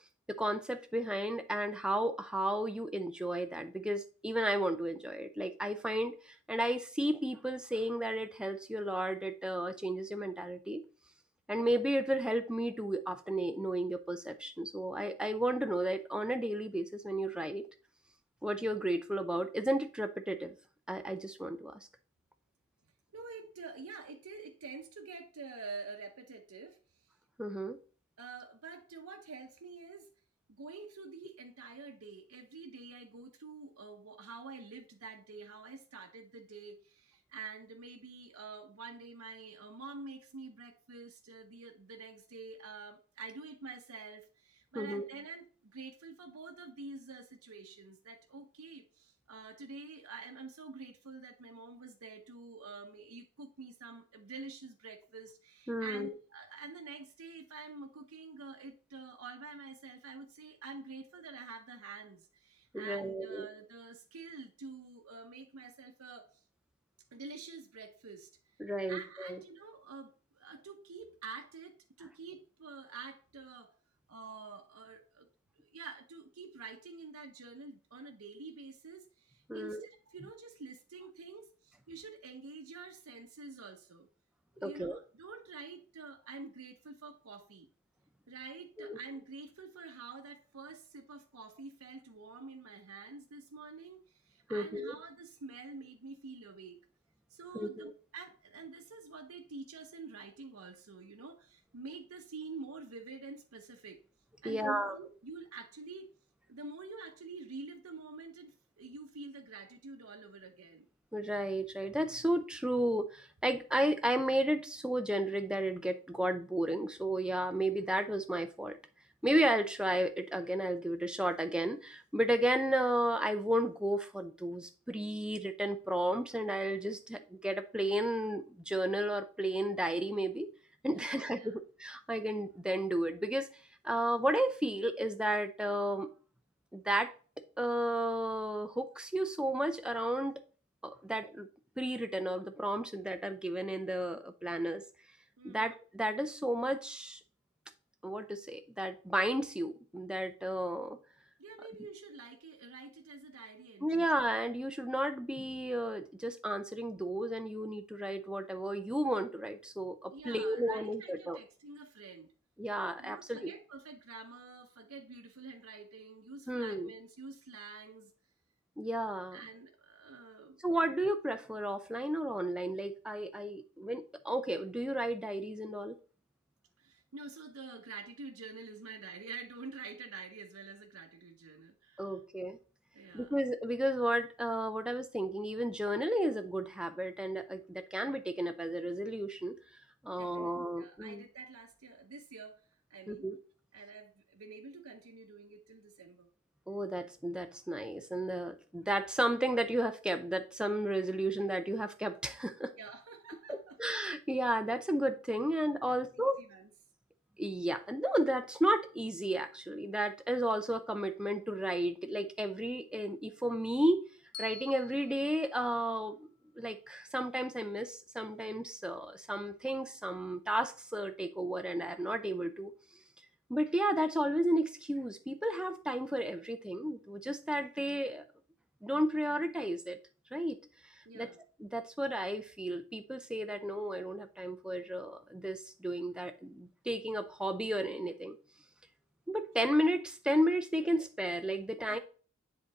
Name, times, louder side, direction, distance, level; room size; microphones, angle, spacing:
voice 1, 0.3-10.8 11.5-17.6 18.4-20.5 20.9-21.8 27.4-27.8 44.7-45.0 55.7-56.1 62.7-63.5 68.6-69.4 79.5-79.9 84.6-85.0 88.8-89.0 94.5-94.9 97.5-97.9 104.4-105.0 111.1-118.8 119.2-130.5 130.8-131.5 131.8-133.5 133.8-136.1 136.7-137.1 137.6-140.3 140.8-141.5 141.8-144.8 145.4-147.2 148.0-151.0 153.8-161.4 162.6-163.5 166.5-166.9 168.8-169.4 170.6-175.9 182.0-182.6 183.1-189.5 190.0-191.2 193.1-193.4 196.7-202.7 203.5-206.4 207.4-214.0 214.4-216.3 216.6-222.7 223.5-228.2 228.8-230.0 230.3-230.6 231.1-231.3 231.6-238.4 239.3-242.0, right 1 dB, 5° right, 0.5 m, -33 dB
voice 2, 23.1-26.8 28.2-30.1 30.5-66.4 67.1-68.3 68.9-73.7 74.1-75.3 75.6-84.1 84.5-87.7 88.3-96.8 97.3-104.0 104.4-106.1 106.5-110.9 130.9-131.5 145.4-145.7 151.4-154.1 160.1-162.3 163.0-168.1 169.3-170.6 176.8-182.2 182.9-183.3 190.1-192.6 192.9-193.3 193.7-196.3 202.8-203.8 205.9-206.1 206.4-206.7 231.0-231.4 241.8-242.0, right 4 dB, 90° right, 0.8 m, -48 dB
Bell, 214.3-216.5, left 4 dB, 20° left, 1.0 m, -49 dB
7.6 x 3.8 x 4.0 m
head